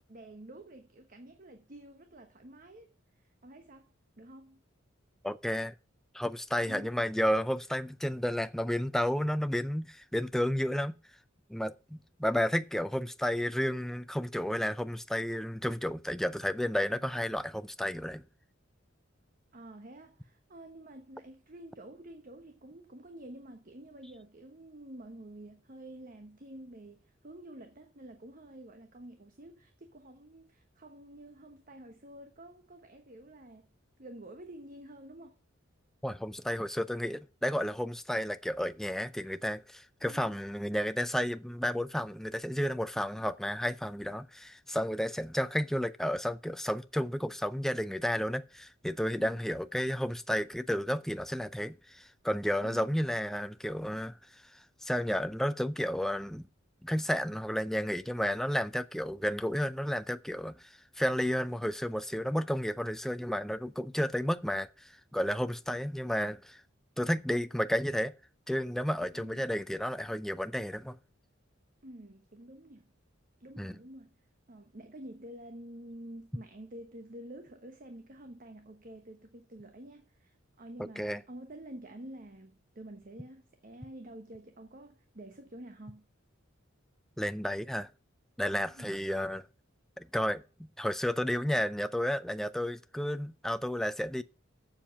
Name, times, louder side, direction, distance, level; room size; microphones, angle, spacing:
voice 1, 0.1-3.9 4.2-4.6 6.7-7.0 19.5-33.7 34.0-35.4 40.0-40.4 49.2-49.5 52.6-53.1 69.0-69.5 71.8-72.9 73.4-74.2 74.5-86.1 88.8-89.0, right 1 dB, 40° right, 1.0 m, -49 dB
voice 2, 5.2-5.7 6.1-11.0 11.5-18.2 36.0-56.5 56.8-60.7 61.0-66.6 67.0-68.1 68.5-71.0 73.6-73.8 80.8-81.2 87.2-87.9 88.4-89.4 90.0-94.2, equal, ahead, 0.4 m, -32 dB
7.3 x 7.0 x 7.5 m
head